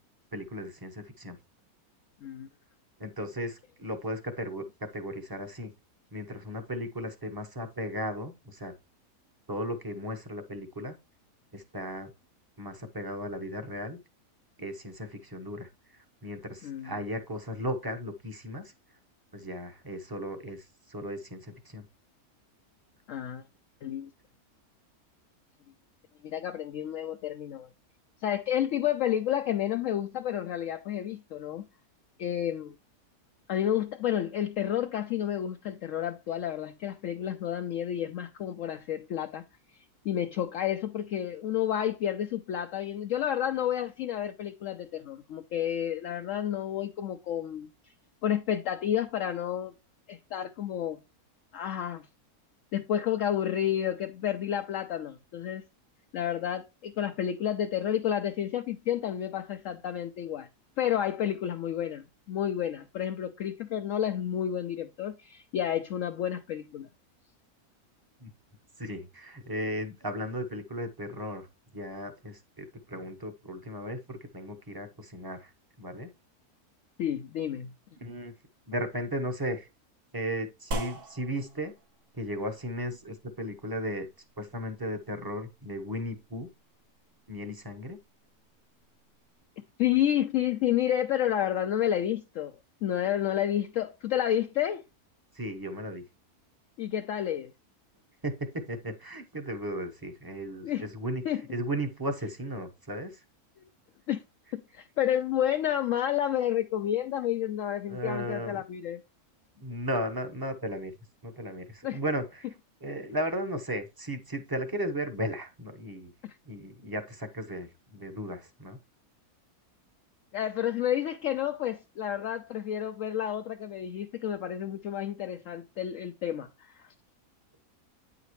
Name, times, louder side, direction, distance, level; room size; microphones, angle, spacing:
voice 1, 0.3-1.4 3.0-4.6 4.9-5.7 6.1-8.7 9.5-10.9 11.5-12.1 12.6-14.0 14.6-18.7 19.3-21.8 68.2-68.3 68.8-71.5 71.7-75.5 75.8-76.1 78.0-78.3 78.7-79.7 80.1-81.7 82.1-84.1 84.4-86.5 87.3-88.0 95.3-96.0 98.2-103.2 107.9-108.6 109.6-110.9 111.2-112.5 112.8-116.1 116.5-118.8, equal, 20° right, 0.8 m, -35 dB
voice 2, 16.6-16.9 23.1-23.4 23.8-24.1 26.2-27.7 28.2-31.6 32.2-32.8 33.5-39.4 40.0-47.7 48.2-49.7 50.1-51.0 51.5-52.1 52.7-55.6 56.1-60.5 60.8-66.9 77.0-77.7 89.8-92.6 92.8-94.8 96.8-97.5 100.6-100.9 101.2-101.4 104.1-104.2 104.5-109.0 111.8-112.0 116.2-116.3 120.3-126.9, left 10 dB, 65° left, 0.8 m, -30 dB
sound 1, 80.7-89.4, right 1 dB, 90° right, 1.7 m, -44 dB
9.2 x 4.9 x 3.1 m
omnidirectional pair, 1.6 m